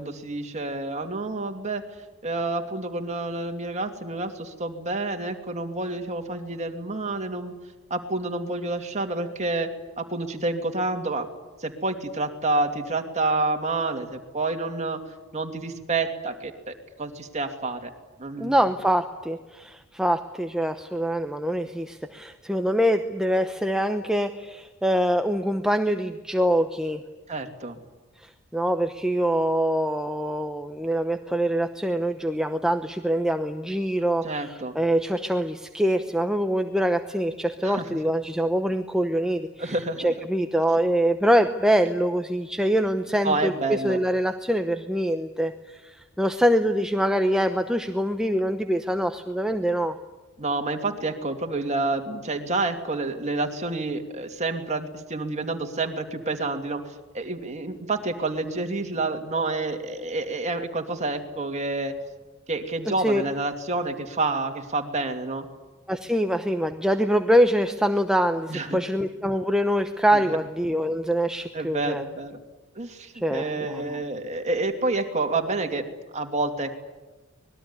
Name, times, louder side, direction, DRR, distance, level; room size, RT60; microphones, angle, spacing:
voice 1, 0.0-1.8 2.2-7.5 7.9-9.7 10.0-11.3 11.6-15.0 15.3-17.9 18.2-18.6 27.3-27.8 34.2-34.8 37.6-37.9 39.6-40.3 43.2-44.0 50.4-62.0 62.5-65.5 68.5-68.8 70.3-70.4 71.5-72.4 72.7-75.9 76.1-76.7, right 2 dB, 30° right, 4 dB, 2.7 m, -28 dB
voice 2, 18.4-27.0 28.2-39.8 40.0-49.9 62.8-63.2 65.9-72.0 73.1-74.0, equal, 5° right, 7 dB, 0.9 m, -24 dB
25.5 x 21.0 x 9.8 m, 1.2 s
head